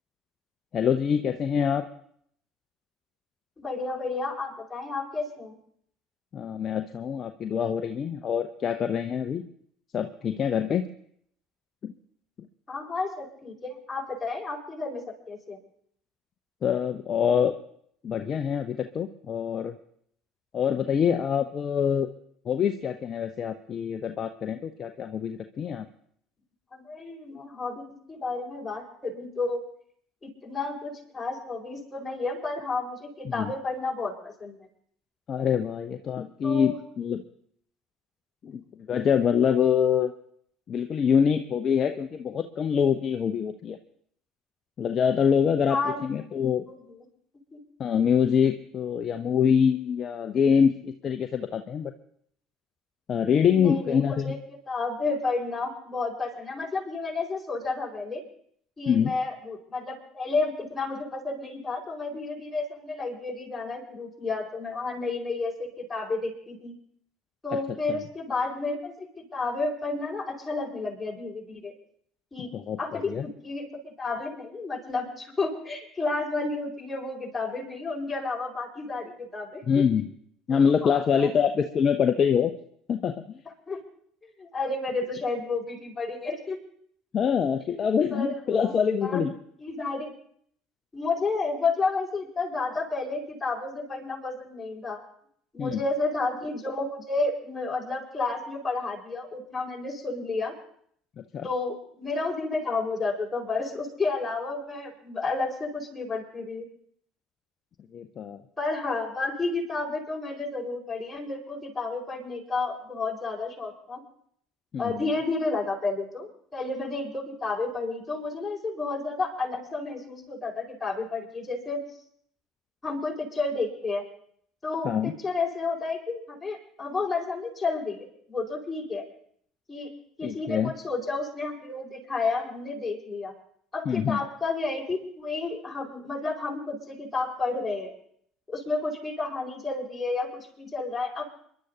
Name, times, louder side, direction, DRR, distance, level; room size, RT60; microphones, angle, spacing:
voice 1, 0.7-1.8 6.3-9.4 9.9-10.8 11.8-11.9 16.6-17.5 18.0-19.7 20.5-22.1 22.5-25.9 33.3-33.5 35.3-37.2 38.4-38.6 38.9-40.1 40.7-43.8 44.8-45.8 46.0-46.6 47.8-51.9 53.1-54.4 58.9-59.1 67.9-68.0 72.5-73.2 79.7-80.1 80.5-82.5 82.9-83.4 87.1-89.3 95.6-95.8 101.3-101.5 107.9-108.4 114.7-114.9 124.8-125.1 130.2-130.7 133.9-134.2, left 7 dB, 45° left, 7 dB, 0.7 m, -25 dB
voice 2, 3.6-5.6 12.7-15.6 26.7-29.6 30.2-34.7 36.4-36.8 45.7-46.3 46.7-47.0 47.5-47.6 53.5-54.4 54.7-58.2 58.8-66.7 67.4-71.7 72.3-72.5 72.8-79.6 80.8-81.3 83.7-83.8 84.4-86.6 87.7-89.2 89.6-90.1 90.9-95.0 95.5-100.5 101.4-106.6 108.6-114.0 114.8-121.8 122.8-124.0 124.6-129.0 129.7-129.9 130.2-133.3 133.7-137.9 138.5-141.3, left 3 dB, 15° left, -2 dB, 5.0 m, -31 dB
29.5 x 11.5 x 2.8 m, 0.65 s
hypercardioid pair, 65°, 0 cm